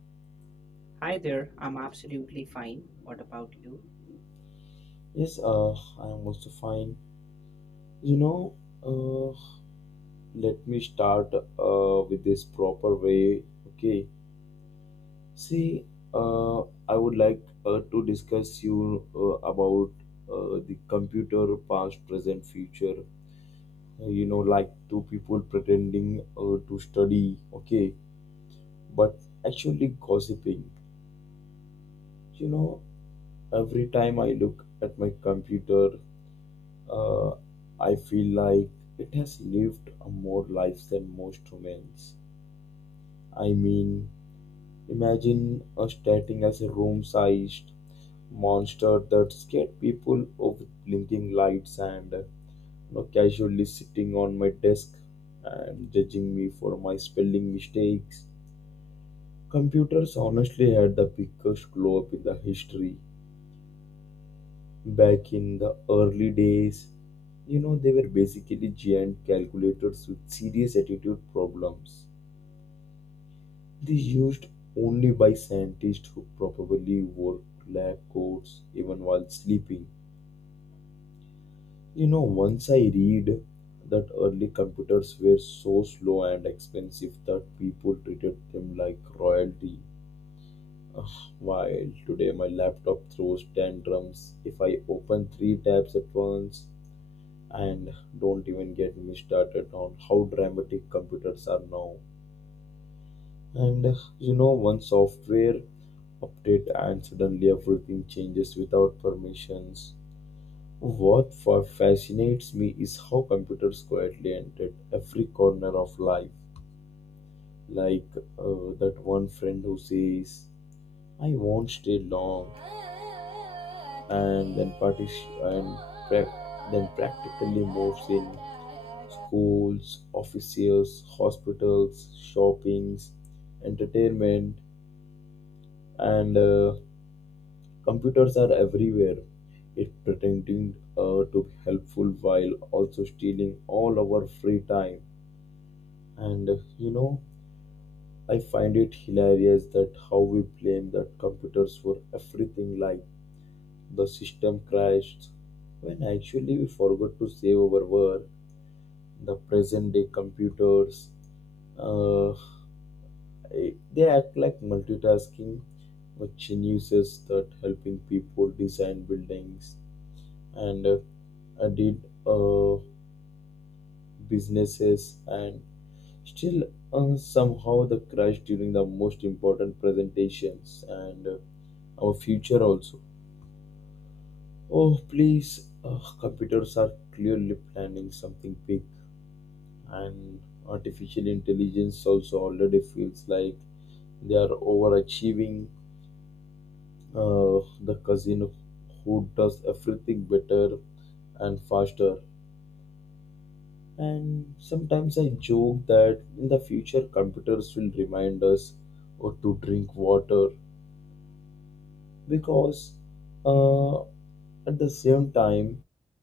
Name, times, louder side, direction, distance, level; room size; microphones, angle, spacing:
voice 1, 1.0-3.8, right 1 dB, 5° right, 1.6 m, -36 dB
voice 2, 5.2-5.8 6.0-6.3 6.6-6.9 8.0-8.5 8.8-9.3 10.3-11.3 11.6-13.4 13.8-14.0 15.5-15.8 16.1-16.6 16.9-17.4 17.7-19.9 20.3-20.6 20.9-22.9 24.0-24.7 24.9-25.0 25.3-26.6 27.0-27.3 27.7-27.9 29.0-29.1 29.4-30.6 32.4-32.7 33.5-34.5 35.0-35.9 36.9-37.3 37.8-38.6 39.1-39.7 40.1-41.3 41.6-41.8 43.4-44.0 44.9-47.6 48.4-49.3 49.5-50.5 50.9-52.2 52.9-53.7 54.0-54.8 55.7-58.0 59.5-61.1 61.4-62.9 64.9-66.7 67.5-69.9 70.4-71.7 73.9-74.4 74.8-76.0 76.4-77.4 77.7-78.4 78.8-79.8 82.0-83.4 83.9-85.4 85.6-86.4 86.7-86.9 87.3-88.9 89.2-89.7 91.4-94.1 94.6-95.8 96.1-96.5 97.5-97.9 98.2-100.6 100.9-101.9 103.5-104.0 104.2-105.6 106.5-109.6 110.8-114.7 115.1-116.3 117.7-118.0 118.4-120.2 121.2-122.4 124.1-125.8 126.1-126.3 126.7-127.1 127.4-128.3 129.3-129.8 130.1-130.2 130.6-130.9 131.2-131.3 131.6-131.9 132.4-133.0 133.6-134.5 136.0-136.7 137.9-139.2 139.8-140.7 141.0-145.0 146.2-147.2 148.3-149.9 150.1-151.9 152.4-153.0 154.0-155.0 155.8-158.2 159.5-160.9 161.8-162.3 163.5-165.6 166.5-169.4 170.6-171.0 171.6-172.0 172.3-172.8 174.3-175.0 175.3-175.5 176.4-176.6 176.9-180.5 180.9-181.4 182.0-182.8 184.7-185.6 185.8-186.9 187.2-188.1 188.4-188.8 189.9-190.1 190.7-190.8 191.2-193.5 194.2-195.7 197.1-198.5 199.1-200.7 201.4-202.2 204.0-204.4 204.7-208.6 209.2-210.5 212.3-212.8 213.4-214.0 214.7-215.8, left 5 dB, 75° left, 0.5 m, -25 dB
sound 1, 122.2-129.3, right 4 dB, 55° right, 1.3 m, -41 dB
6.4 x 2.5 x 2.4 m
cardioid pair, 50°, 11 cm